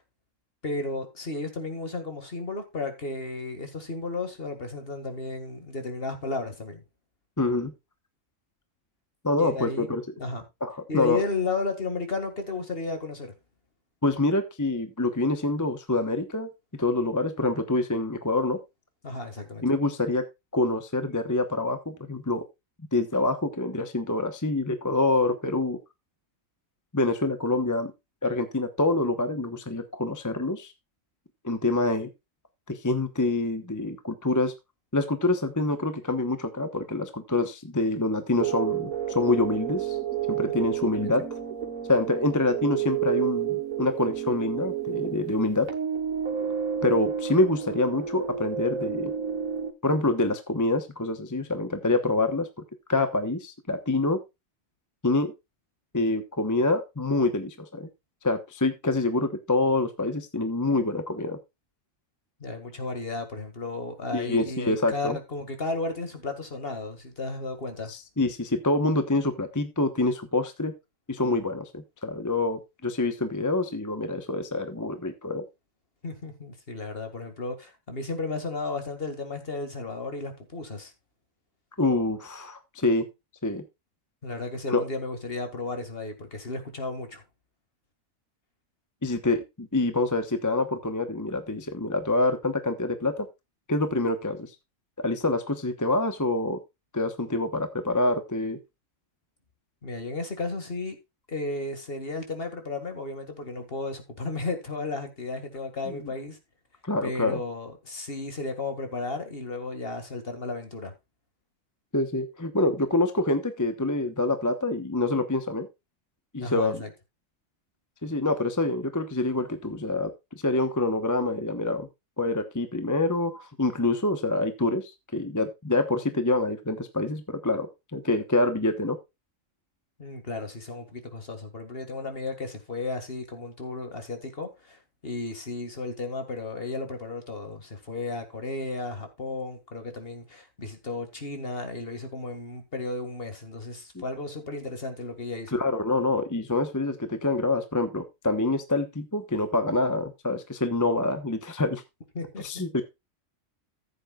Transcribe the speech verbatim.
Pero sí, ellos también usan como símbolos para que estos símbolos representan también determinadas palabras también. Ujú. No, Y no, de pues me ahí, parece. ajá. Ajá. Y de No, ahí no. del lado latinoamericano, ¿qué te gustaría conocer? Pues mira que lo que viene siendo Sudamérica y todos los lugares, por ejemplo, tú dices en Ecuador, ¿no? Ajá, Y exactamente. me gustaría conocer de arriba para abajo, por ejemplo, desde abajo, que vendría siendo Brasil, Ecuador, Perú, Venezuela, Colombia, Argentina, todos los lugares me gustaría conocerlos en tema de, de gente, de culturas. Las culturas tal vez no creo que cambien mucho acá, porque las culturas de los latinos son, son muy humildes, siempre tienen su humildad. Exactamente. O sea, entre, entre latinos siempre hay un- una conexión linda de, de- de humildad, pero sí me gustaría mucho aprender de, por ejemplo, de las comidas y cosas así. O sea, me encantaría probarlas porque cada país latino tiene eh, comida muy deliciosa, ¿eh? O sea, estoy casi seguro que todos los países tienen muy buena comida. Ya hay mucha variedad, por ejemplo, Sí, sí, hay cada, exacto. como que cada lugar tiene su plato sonado, si te has dado cuenta. Sí, sí, sí, todo el mundo tiene su platito, tiene su postre y son muy buenos, ¿eh? O sea, yo, yo sí he visto en videos y digo, mira, eso debe saber muy rico, ¿eh? Sí, la verdad, por ejemplo, a mí siempre me ha sonado bastante el tema este de El Salvador y las pupusas. Uf, sí, sí. La verdad que sí, algún Bueno, día me gustaría probar eso de ahí, porque sí lo he escuchado mucho. y si te, y vamos a ver, si te dan la oportunidad, y mira, te dicen, mira, te voy a dar tanta cantidad de plata, ¿qué es lo primero que haces? ¿Alistas las cosas y te vas o te das un tiempo para prepararte? Mira, yo en ese caso sí eh, sería el tema de prepararme, obviamente porque no puedo desocuparme de todas las actividades que tengo acá en mi país, Claro, claro. pero sí sería como preparar y luego ya saltarme a la aventura. Sí, sí. Bueno, yo conozco gente que tú le das la plata y no se lo piensan, ¿eh? Y se Ajá, van. exacto. Sí, sí, no, pero está bien. Yo creo que sería igual que tú. O sea, sí haría un cronograma y diría, mira, voy a ir aquí primero. Incluso, o sea, hay tours que ya, ya de por sí te llevan a diferentes países, pero claro, hay que, que dar billete, ¿no? Mm, claro, sí son un poquito costosos. Por ejemplo, yo tengo una amiga que se fue así como un tour asiático y sí hizo el tema, pero ella lo preparó todo. Se fue a Corea, Japón, creo que también visitó China y lo hizo como en un periodo de un mes. Entonces fue algo súper interesante lo que ella hizo. Claro, no, no. Y son experiencias que te quedan grabadas. Por ejemplo, también está el tipo que no paga nada, ¿sabes? Que es el nómada, literal.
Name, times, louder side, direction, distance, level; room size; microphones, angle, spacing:
voice 1, 0.6-6.8 9.4-10.4 10.9-13.3 19.0-19.7 40.4-40.7 40.9-41.1 62.4-67.9 76.0-80.9 84.2-87.2 99.8-101.0 101.3-106.4 107.0-110.9 116.4-116.9 130.0-145.6 152.2-152.6, left 3 dB, 45° left, 2.1 m, -34 dB
voice 2, 7.4-7.7 9.2-10.0 10.6-11.2 14.0-16.5 16.8-18.6 19.6-20.3 20.5-22.4 22.9-25.8 26.9-27.9 28.2-30.7 31.4-32.1 32.7-34.5 34.9-40.0 40.3-41.2 41.9-45.7 46.8-49.1 49.8-52.6 52.9-54.2 55.0-55.3 55.9-57.9 58.2-61.4 64.1-65.2 67.9-70.7 71.1-75.4 81.8-83.0 83.4-83.6 84.7-84.8 89.0-93.3 93.7-94.5 95.0-96.6 96.9-98.6 105.9-106.0 106.9-107.4 111.9-115.7 116.3-116.8 118.0-120.1 120.4-121.9 122.2-129.0 143.9-144.0 145.5-151.8 152.4-152.8, left 2 dB, 15° left, 0.9 m, -26 dB
sound 1, 38.4-49.7, right 9 dB, 90° right, 2.0 m, -30 dB
14.5 x 8.1 x 2.4 m
omnidirectional pair, 1.4 m